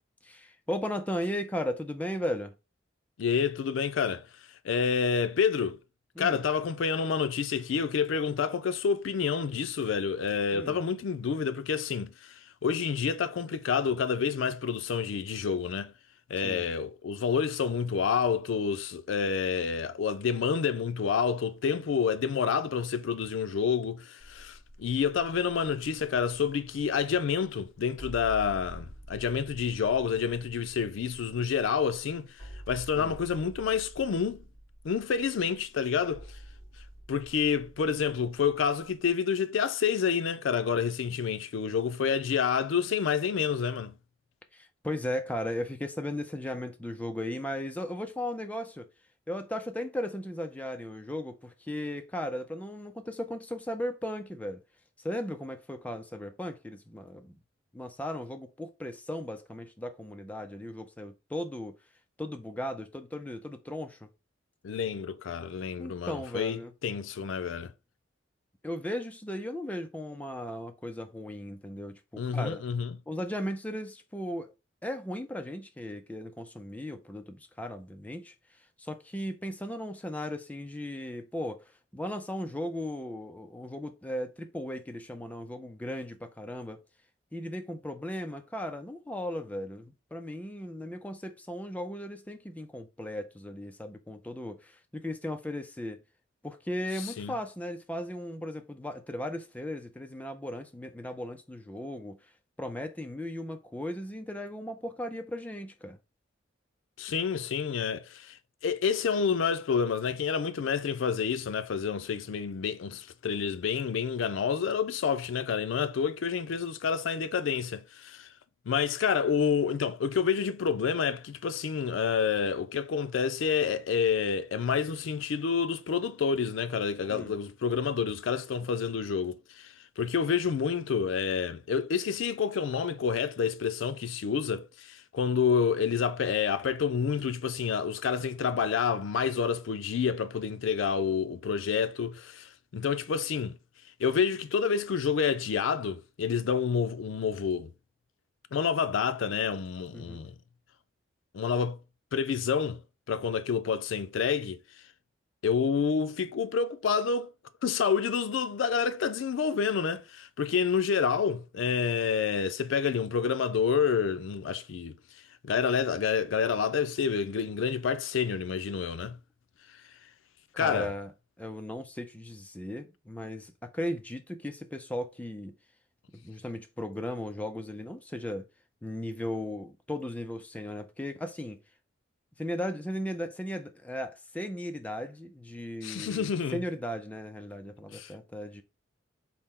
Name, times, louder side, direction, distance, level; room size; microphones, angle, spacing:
voice 1, 0.2-2.5 6.2-6.4 10.5-10.8 16.4-16.6 33.0-33.2 44.5-48.9 49.3-54.6 55.0-57.4 57.7-61.8 62.2-64.1 65.8-66.7 68.6-72.6 73.1-74.5 74.8-78.3 78.8-86.8 87.3-96.0 96.4-102.2 102.6-106.0 127.1-127.3 149.9-150.2 170.5-171.1 171.4-175.6 176.1-178.5 178.8-181.6 182.4-188.6, left 1 dB, 10° left, 0.3 m, -36 dB
voice 2, 3.2-4.3 4.6-5.8 6.2-15.9 16.3-32.3 32.7-34.4 34.8-36.3 37.1-43.9 64.6-67.7 72.2-73.0 97.2-97.3 107.0-108.4 108.6-118.3 118.7-143.6 144.0-147.7 148.5-150.3 151.3-151.8 152.1-152.8 153.1-154.6 155.4-157.3 157.6-164.9 165.4-169.2 170.6-170.9 185.8-186.6 187.9-188.1, left 6 dB, 80° left, 0.4 m, -28 dB
sound 1, 24.2-39.1, right 1 dB, 40° left, 2.1 m, -49 dB
4.3 x 2.0 x 3.5 m
head